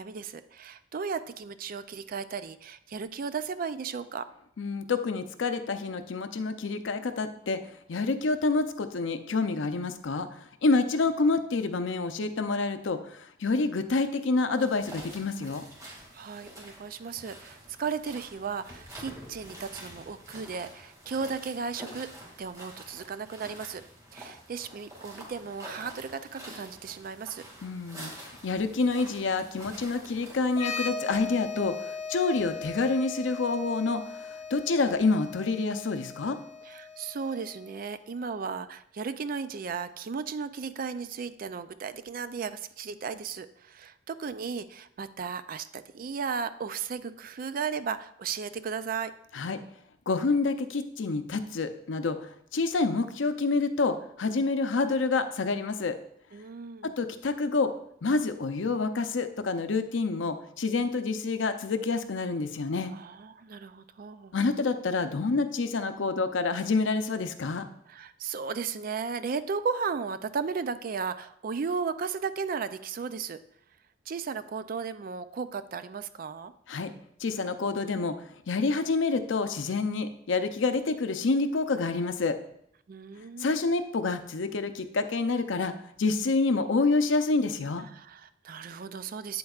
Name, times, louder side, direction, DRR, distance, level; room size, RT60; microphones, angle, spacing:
voice 1, 0.0-4.3 15.9-22.1 22.4-23.8 24.1-27.4 36.6-49.1 56.3-56.9 62.9-64.3 67.9-73.4 74.1-76.5 82.9-83.6 87.9-89.4, right 5 dB, 50° right, 13 dB, 0.4 m, -35 dB
voice 2, 4.6-7.6 7.9-15.6 27.6-36.4 49.3-49.6 50.1-56.0 56.8-57.7 58.0-62.9 64.3-67.6 76.7-76.9 77.2-78.2 78.5-82.4 83.4-87.8, left 3 dB, 85° left, 9 dB, 0.6 m, -28 dB
sound 1, 14.6-30.7, right 1 dB, 20° right, 2.1 m, -47 dB
sound 2, 30.5-38.0, left 5 dB, 35° left, 0.6 m, -39 dB
8.6 x 7.8 x 2.4 m, 0.71 s
head